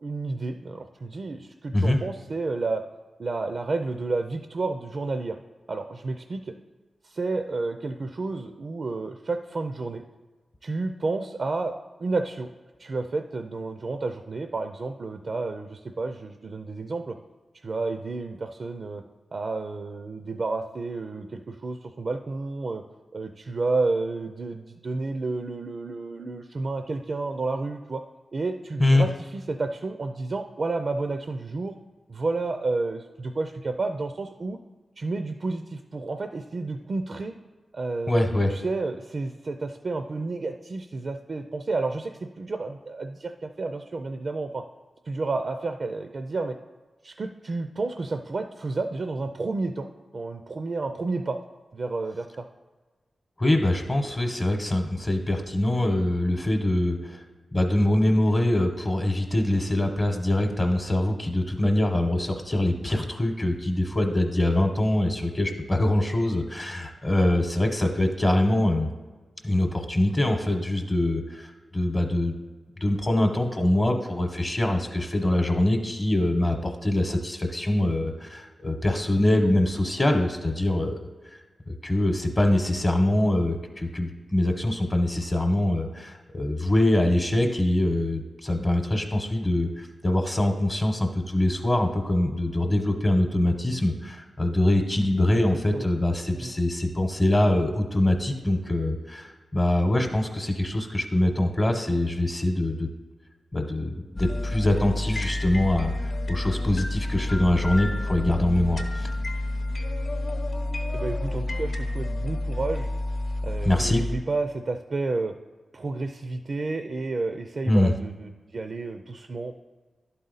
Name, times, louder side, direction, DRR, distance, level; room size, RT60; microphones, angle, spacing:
voice 1, 0.0-2.8 3.2-5.4 5.7-6.5 7.0-10.0 10.6-11.7 12.0-12.5 12.8-17.2 17.5-19.0 19.3-22.8 23.1-28.0 28.3-31.7 32.1-34.6 35.0-37.3 37.7-44.6 45.0-46.6 47.0-49.9 50.1-51.4 51.7-52.5 95.3-95.9 96.4-96.5 110.9-112.9 113.4-115.3 115.7-119.5, right 3 dB, 55° right, 6 dB, 0.4 m, -31 dB
voice 2, 38.1-38.5 53.4-57.2 57.5-68.9 69.4-72.4 72.8-81.0 81.3-81.4 81.7-102.9 103.5-109.1 113.6-114.0 117.6-117.9, left 1 dB, 35° left, 2 dB, 0.9 m, -24 dB
sound 1, 104.2-114.1, left 1 dB, 60° left, 0.8 m, -29 dB
11.0 x 4.1 x 3.9 m, 1.3 s
cardioid pair, 50°, 0 cm